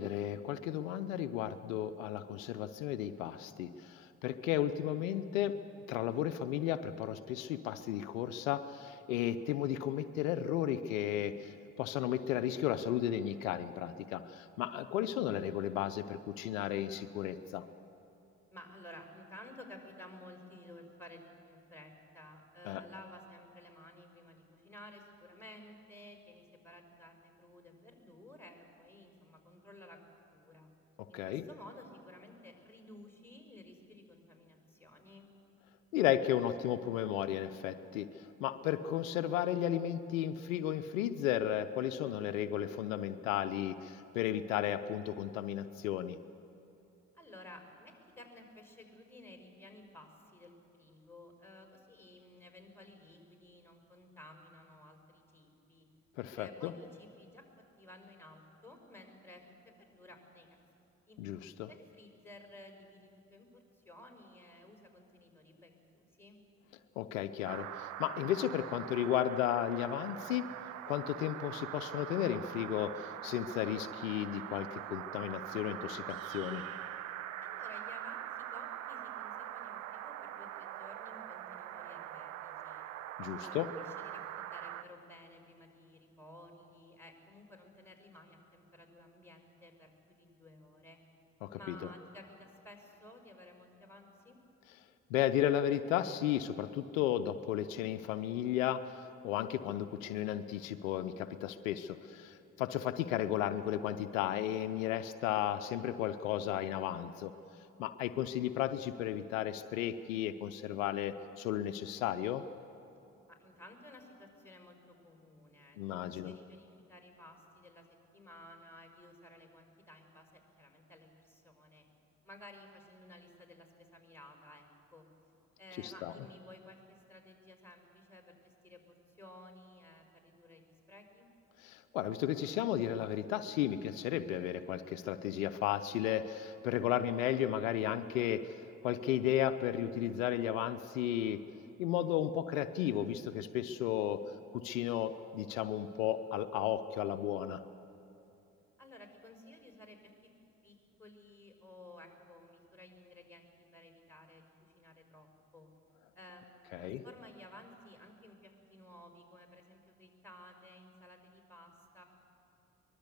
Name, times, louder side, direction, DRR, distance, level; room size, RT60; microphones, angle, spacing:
voice 1, 0.0-5.5 5.9-17.6 22.6-22.8 31.1-31.4 35.9-46.2 56.2-56.7 61.2-61.7 67.0-70.5 70.9-76.6 83.2-83.7 91.4-91.5 95.1-107.3 107.8-112.4 115.8-116.3 125.8-126.1 131.6-141.4 141.8-144.2 144.5-147.6 156.7-157.0, left 11 dB, 85° left, 12 dB, 0.6 m, -34 dB
voice 2, 18.5-30.0 30.3-30.7 31.1-35.3 47.1-55.9 56.3-57.4 57.8-60.5 61.1-61.2 61.7-66.4 77.4-82.8 83.4-91.0 91.5-94.4 113.3-121.9 122.2-124.7 124.9-125.1 125.6-131.3 148.8-150.3 150.6-155.7 156.1-162.0, left 1 dB, 5° left, 3 dB, 5.3 m, -55 dB
sound 1, 67.5-84.8, right 12 dB, 90° right, 0.6 m, -43 dB
23.5 x 20.5 x 8.2 m, 2.9 s
hypercardioid pair, 40°, 39 cm